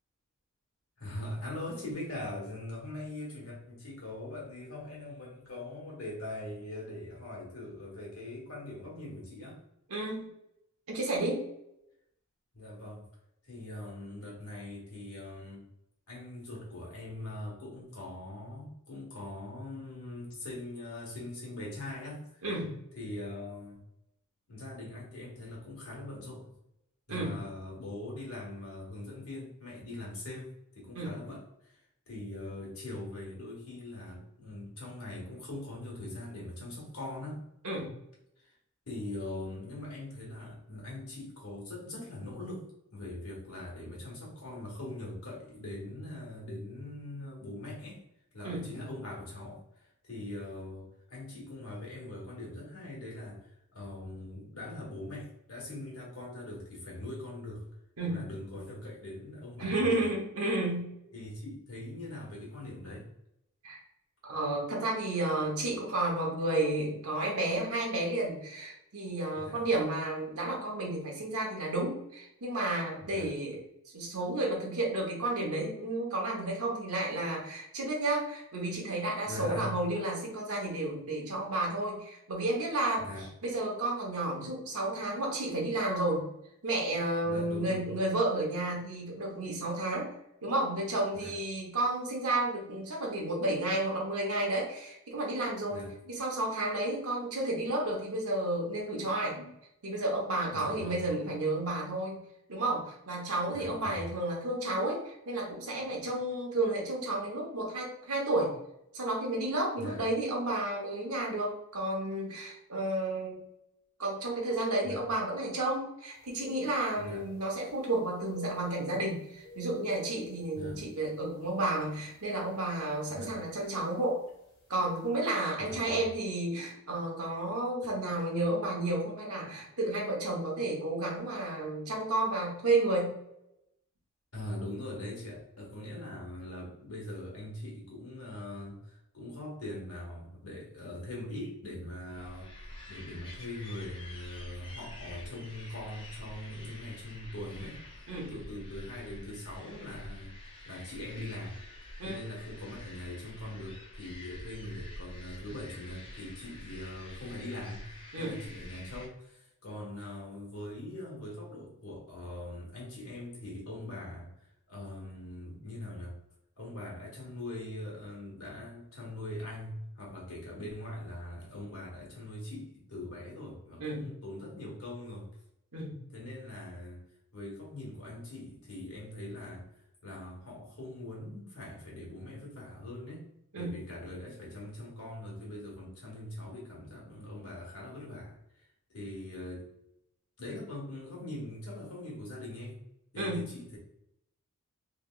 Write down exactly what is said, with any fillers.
Alo chị Bích à, hôm nay chủ nhật chị có bận gì không hay là muốn có một đề tài để hỏi thử về cái quan điểm góc nhìn của chị á? Ừ, em chia sẻ đi. Dạ vâng. Thì um, đợt này thì um, anh ruột của em uh, cũng có cũng có um, sinh uh, sinh sinh bé trai á. Ừ, Thì uh, gia đình anh thì em thấy là cũng khá là bận rộn. ừ, Ờ, bố đi làm uh, hướng dẫn viên, mẹ đi làm sale thì cũng khá ừ, là bận. Thì ờ, chiều về đôi khi là ừm, trong ngày cũng không có nhiều thời gian để mà chăm sóc con á. ừ, Thì ờ, nhưng mà em thấy là anh chị có rất rất là nỗ lực về việc là để mà chăm sóc con mà không nhờ cậy đến à, đến ờ, bố mẹ ấy, là ừ, chính là ông bà của cháu. Thì ờ, anh chị cũng nói với em một cái quan điểm rất hay, đấy là ờ, đã là bố mẹ đã sinh ra con ra được thì phải nuôi con được, ừ. là đừng có nhờ cậy đến ông bà bố mẹ. Ừ. Thì chị thấy như nào về cái quan điểm đấy? Ờ, thật ra thì ờ, chị cũng còn một người có em bé, hai em bé liền. Thì ờ, quan Dạ, điểm mà đã là con mình thì phải sinh ra thì là đúng. Nhưng mà dạ, để số người mà thực hiện được cái quan điểm đấy ừ, có làm được hay không thì lại là chưa biết nhá. Bởi vì chị thấy đại đa số là dạ, hầu như là sinh con ra thì đều để cho ông bà thôi. Bởi vì em biết là dạ, bây giờ con còn nhỏ, ví dụ sáu tháng bọn chị phải đi làm rồi. Mẹ ờ, dạ đúng người rồi. người vợ ở nhà thì cũng được nghỉ sáu tháng, đúng không? Người chồng Dạ, thì con sinh ra được chắc là nghỉ một bảy ngày hoặc là mười ngày đấy, thì các bạn đi làm rồi. dạ, Thì sau sáu tháng đấy con chưa thể đi lớp được thì bây giờ nên gửi cho ai? Thì bây giờ ông bà có dạ thì bây vâng, giờ mình phải nhờ ông bà thôi, đúng không? Và cháu thì dạ ông bà vâng, này thường là thương cháu ấy, nên là cũng sẽ phải trông, thường là sẽ trông cháu đến lúc một hai hai tuổi, sau đó thì mới đi lớp, thì lúc dạ, đấy thì ông bà mới nhà được. Còn ờ, còn trong cái thời gian đấy thì ông dạ, bà vẫn phải trông. Thì chị nghĩ là dạ, ừm, nó sẽ phụ thuộc vào từng dạ hoàn cảnh gia đình. Ví dụ nhà chị thì dạ, chị về ở cùng ông bà mà, nên là ông bà sẵn sàng dạ, là chăm cháu hộ. Còn không biết là anh dạ trai em vâng. thì ờ, có phần nào mà nhớ ông bà nhiều không, hay là tự hai vợ chồng có thể cố gắng mà chăm con và thuê người. À, đúng rồi đấy chị ạ. Ờ, có nghĩa là là bây giờ anh chị cũng ờ, cũng góp tiền vào để ờ, thêm một ít để mà để để mà thuê người ờ, họ trông con cho những cái ngày trong tuần ấy. Ví Ừ, dụ từ thứ hai đến thứ sáu là là chị em đi làm. Thế nên ừ, là không có mặt ở nhà để trông con được thì thuê người. Còn ờ, thứ bảy chủ nhật thì chị ờ, không phải đi làm nên là ừ, chị ở nhà trông. Còn ờ, với ờ, với góc độ của ờ, anh chị em thì ông bà ờm, như nào nhỉ? Ông bà đã chăm nuôi ờ, đã chăm nuôi anh, hoặc là kể cả bên ngoại là ông bà đã chăm nuôi chị từ bé rồi và ừ, cũng tốn rất nhiều công rồi. ừ, Thế nên là với góc nhìn của anh chị thì em thấy là là họ không muốn phải phải để bố mẹ vất vả hơn đấy. Bởi ừ, vì cả đời đã phải chăm chăm con rồi thì bây giờ còn chăm thêm cháu thì cảm giác ông bà khá là vất vả. Thì ờ, đấy là con góc nhìn, chắc là góc nhìn của gia đình em. Thì ừ. thì chị thấy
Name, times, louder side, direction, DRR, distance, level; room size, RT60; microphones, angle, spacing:
voice 1, 1.0-9.6 12.5-13.1 13.4-15.6 16.1-22.4 22.9-23.8 24.5-26.5 27.1-31.8 32.1-37.4 38.4-38.5 38.9-42.7 42.9-48.0 48.3-57.7 58.1-60.0 61.1-63.1 69.4-69.6 73.0-73.3 79.2-79.7 83.0-83.3 87.2-87.9 91.1-91.3 95.7-95.9 100.5-101.1 103.5-104.1 109.8-110.0 114.8-115.1 117.0-117.2 120.5-120.8 123.1-123.4 125.6-126.1 134.3-142.5 142.9-151.6 152.0-166.2 166.6-175.3 176.1-177.0 177.3-179.7 180.0-183.3 183.5-189.7 190.4-192.8 193.1-193.8, left 1 dB, 80° left, -4 dB, 1.4 m, -42 dB
voice 2, 9.9-10.3 10.9-11.4 22.4-22.7 27.1-27.3 30.9-31.2 37.6-37.9 48.4-48.7 58.0-58.3 59.6-60.9 63.6-63.8 64.2-73.6 73.9-83.1 83.4-86.3 86.6-90.1 90.4-99.5 99.8-102.2 102.5-108.5 108.9-113.4 114.0-124.2 124.7-133.1 148.1-148.3 152.0-152.2 158.1-158.4 173.8-174.1 175.7-175.9 183.5-183.7 193.2-193.4, right 2 dB, 80° right, 0 dB, 1.1 m, -32 dB
sound 1, 116.2-116.3 116.6-117.9 118.2-119.1 119.3-121.5 121.9-122.1 122.7-123.0 124.1-124.2 124.5-124.6, right 2 dB, 60° left, 1.3 m, -49 dB
sound 2, 142.1-159.1, left 1 dB, 25° left, 0.6 m, -47 dB
3.3 x 2.9 x 2.4 m, 0.81 s
head